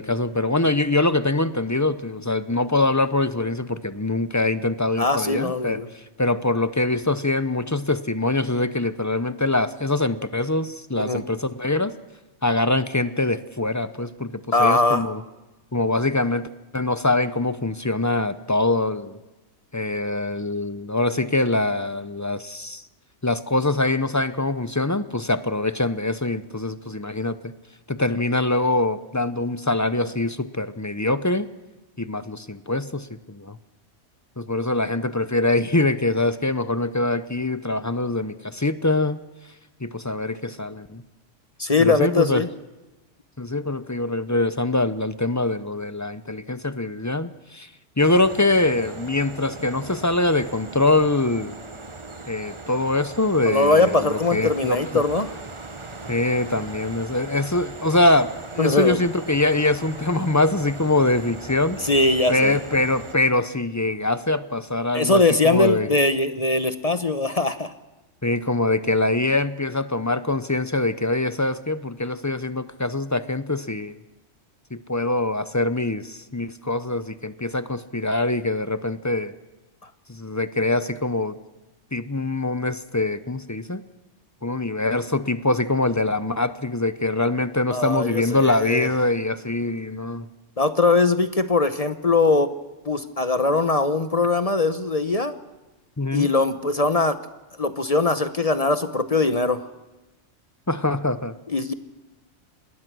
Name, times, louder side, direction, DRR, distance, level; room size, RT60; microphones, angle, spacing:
voice 1, 0.0-5.8 6.2-11.9 12.4-15.2 15.7-19.2 19.7-22.8 23.2-27.5 27.9-31.5 32.0-33.6 34.4-39.2 39.8-41.0 41.8-42.4 43.4-47.7 48.0-51.5 52.3-55.0 56.1-61.8 62.3-65.9 68.2-74.0 74.7-79.3 80.1-81.4 81.9-83.8 84.4-90.3 96.0-96.3 100.7-101.4, left 2 dB, 15° left, 13 dB, 0.7 m, -23 dB
voice 2, 5.0-5.9 11.0-11.2 14.5-15.1 41.6-42.5 53.4-55.3 58.6-59.0 61.8-62.6 64.9-67.7 87.7-88.9 90.6-92.5 92.9-95.3 96.1-97.2 97.6-99.7 101.5-101.7, left 3 dB, 35° left, 10 dB, 1.0 m, -21 dB
sound 1, 48.0-63.1, right 3 dB, 25° right, 1.2 m, -39 dB
27.0 x 20.5 x 6.3 m, 1.1 s
omnidirectional pair, 1.2 m